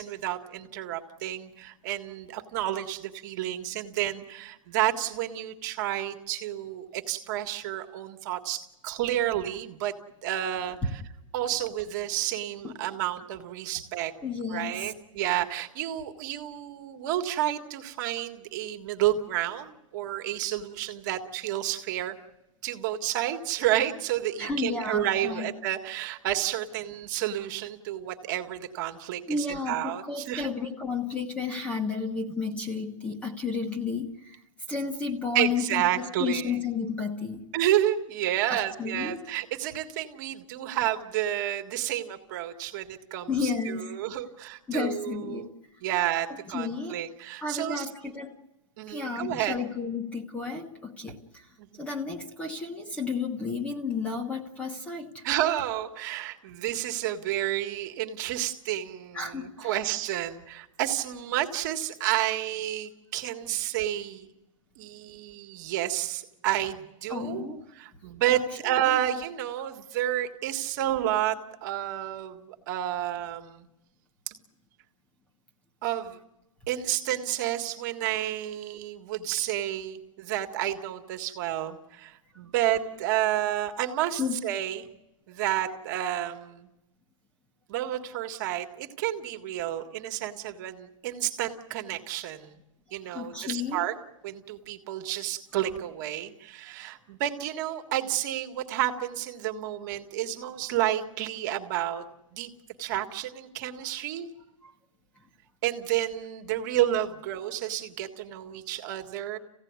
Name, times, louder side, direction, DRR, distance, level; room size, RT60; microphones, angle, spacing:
voice 1, 0.0-9.9 10.2-11.0 11.3-14.1 14.5-22.2 22.6-30.5 35.3-36.5 37.5-45.5 45.8-47.8 48.8-49.5 51.6-51.8 55.2-64.3 64.8-67.5 67.7-71.3 71.6-73.7 74.3-74.4 75.8-76.2 76.7-84.9 85.3-86.7 87.7-92.6 92.9-93.9 94.2-102.0 102.3-102.5 102.8-104.3 105.6-109.4, right 12 dB, 35° right, 5 dB, 1.7 m, -30 dB
voice 2, 14.2-14.9 24.4-25.5 29.3-34.4 34.7-37.4 38.5-39.3 43.3-44.0 44.7-45.5 46.5-47.0 47.4-48.3 48.9-51.4 51.8-55.2 59.1-59.8 67.1-67.6 68.6-69.0 84.2-84.4 93.1-93.9 104.6-104.7, left 4 dB, 5° left, 3 dB, 1.1 m, -32 dB
27.5 x 16.5 x 9.6 m, 0.97 s
hypercardioid pair, 165°, 17 cm